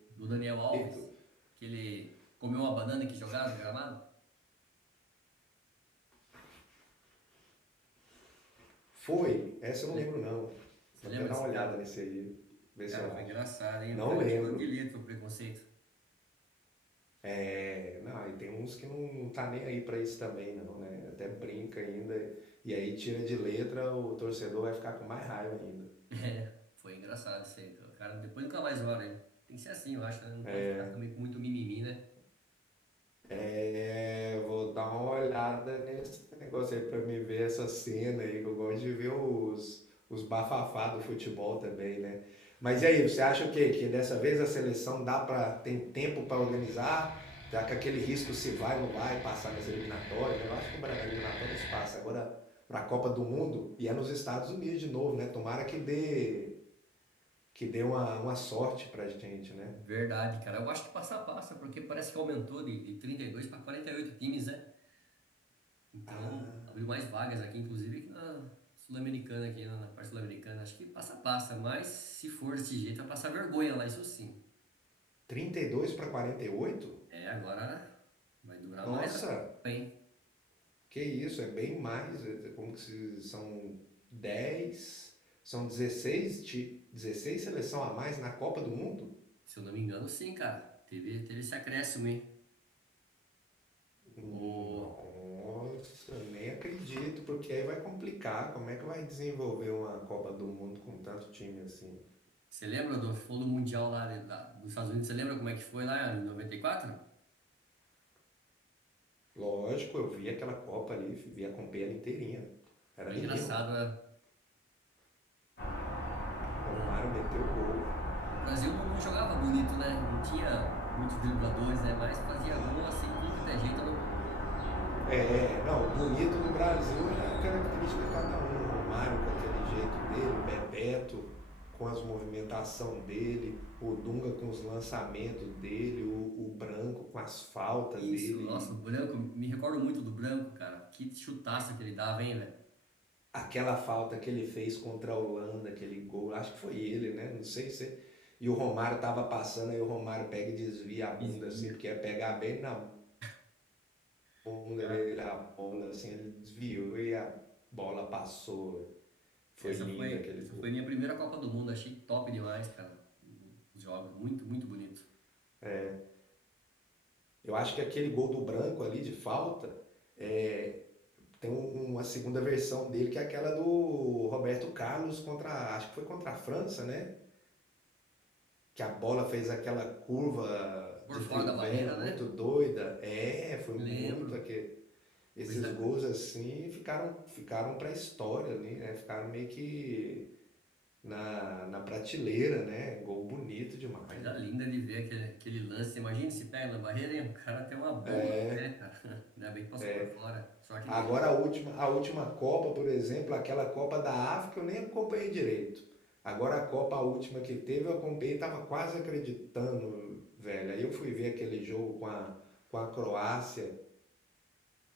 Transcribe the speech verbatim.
Do Daniel Alves? Isso. Que ele comeu uma banana e quis jogar no gramado? Foi. Essa eu não lembro, não. Você Vou lembra? Dar uma olhada nesse aí. Cara, foi engraçado, hein? Não lembro. Delito pro preconceito. É, não, e tem uns que não, não tá nem aí pra isso também, não, né? Até brinca ainda, e aí tira de letra, o torcedor vai ficar com mais raiva ainda. É, foi engraçado isso aí. O cara depois nunca mais olha, né? Tem que ser assim, eu acho, né? Não pode é. ficar também com muito mimimi, né? É, vou dar uma olhada nesse negócio aí pra me ver essa cena aí, que eu gosto de ver os, os bafafá do futebol também, né? Mas e aí, você acha o quê? Que dessa vez a seleção dá pra, tem tempo para organizar? Já que aquele risco se vai ou não vai passar nas eliminatórias? Eu acho que o eliminatórias passa agora para a Copa do Mundo e é nos Estados Unidos de novo, né? Tomara que dê, que dê uma, uma sorte pra gente, né? Verdade, cara. Eu acho que passar passa, porque parece que aumentou de, de trinta e dois para quarenta e oito times, né? Então, ah. abriu mais vagas aqui, inclusive, que na Sul-Americana, aqui na parte Sul-Americana. Acho que passa, passa, mas se for desse jeito, vai passar vergonha lá, isso sim. trinta e dois para quarenta e oito? É, agora vai durar mais. Nossa! Bem. Que isso, é bem mais. Como que são dez, são dezesseis, dezesseis seleção a mais na Copa do Mundo? Se eu não me engano, sim, cara. Teve, teve esse acréscimo, hein? Nossa, nem acredito, porque aí vai complicar. Como é que vai desenvolver uma Copa do Mundo com tanto time assim? Você lembra do Fundo Mundial lá dos Estados Unidos? Você lembra como é que foi lá em noventa e quatro? Lógico, eu vi aquela Copa ali, vi, acompanhei ela inteirinha. Era engraçado, né? O Romário meteu o gol. O Brasil não jogava bonito, né? Não tinha muitos dribladores, né? Mas fazia gol assim, tudo que jeito. Não... É, não, bonito no Brasil é a característica de cada um. O Romário com aquele jeito dele, o Bebeto com as movimentações dele, o Dunga com os lançamentos dele, o, o Branco com as faltas Isso, dele. Nossa, o Branco, me recordo muito do Branco, cara. Que chutaça que ele dava, hein, velho? Aquela falta que ele fez contra a Holanda, aquele gol, acho que foi ele, né? Não sei se... E o Romário tava passando, aí o Romário pega e desvia a bunda, assim, porque ia pegar bem na bunda, ele, a bunda, assim, ele desviou e a bola passou. Foi essa lindo foi, aquele essa foi minha primeira Copa do Mundo, achei top demais, cara. Os jogos, muito, muito bonito. É. Eu acho que aquele gol do Branco ali de falta, é, tem um, uma segunda versão dele, que é aquela do Roberto Carlos contra, acho que foi contra a França, né? Que a bola fez aquela curva por fora da barreira, né? Muito doida. É, foi Lembro. muito aquele... Esses é. gols assim ficaram, ficaram para a história ali, né? Ficaram meio que na, na prateleira, né? Gol bonito demais. Coisa linda de ver aquele, aquele lance. Imagina se pega na barreira, hein? O cara tem uma bola, é. né, cara? Ainda bem que passou é. por fora. Sorte Agora a última, a última Copa, por exemplo, aquela Copa da África, eu nem acompanhei direito. Agora a Copa, a última que teve, eu acompanhei e tava quase acreditando, velho. Aí eu fui ver aquele jogo com a, com a Croácia.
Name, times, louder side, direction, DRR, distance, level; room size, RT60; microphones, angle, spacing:
voice 1, 0.2-0.9 1.6-2.1 2.4-4.0 9.9-10.1 11.0-11.7 12.9-15.6 26.1-26.5 26.8-29.2 29.5-32.0 59.7-64.6 65.9-68.5 68.9-74.4 77.1-77.9 78.4-79.2 79.6-79.9 89.5-90.7 90.9-92.2 94.3-94.9 102.5-107.0 113.1-114.0 116.7-117.0 118.3-124.0 138.0-142.5 151.2-151.7 153.2-153.4 154.8-155.0 159.6-160.2 160.6-165.0 181.1-182.2 183.8-184.4 185.5-185.7 194.1-200.4 200.7-201.1, right 3 dB, 75° right, 5 dB, 0.4 m, -38 dB
voice 2, 8.9-10.6 11.0-12.3 12.8-13.2 13.9-14.6 17.2-22.3 22.6-25.9 30.4-30.9 33.3-36.1 36.4-39.8 40.1-52.3 52.7-56.5 57.5-59.7 66.1-66.7 75.3-77.0 78.8-79.4 80.9-83.7 84.1-85.1 85.4-89.1 94.2-102.0 109.4-112.5 113.0-113.5 116.6-117.9 125.1-131.3 131.7-138.7 143.3-152.9 154.4-157.3 157.7-158.9 159.6-160.7 165.6-166.0 167.4-169.7 170.2-170.8 171.4-177.1 178.8-184.7 185.4-190.2 191.0-194.3 198.1-198.6 199.8-200.2 200.9-205.7 206.2-212.3 212.7-213.7, equal, 5° left, -3 dB, 0.6 m, -36 dB
sound 1, 46.2-51.9, equal, 90° left, 1.1 m, -45 dB
sound 2, 115.6-130.6, equal, 60° left, 0.9 m, -35 dB
sound 3, 129.4-136.2, equal, 25° right, 0.8 m, -52 dB
2.6 x 2.6 x 2.9 m, 0.69 s
head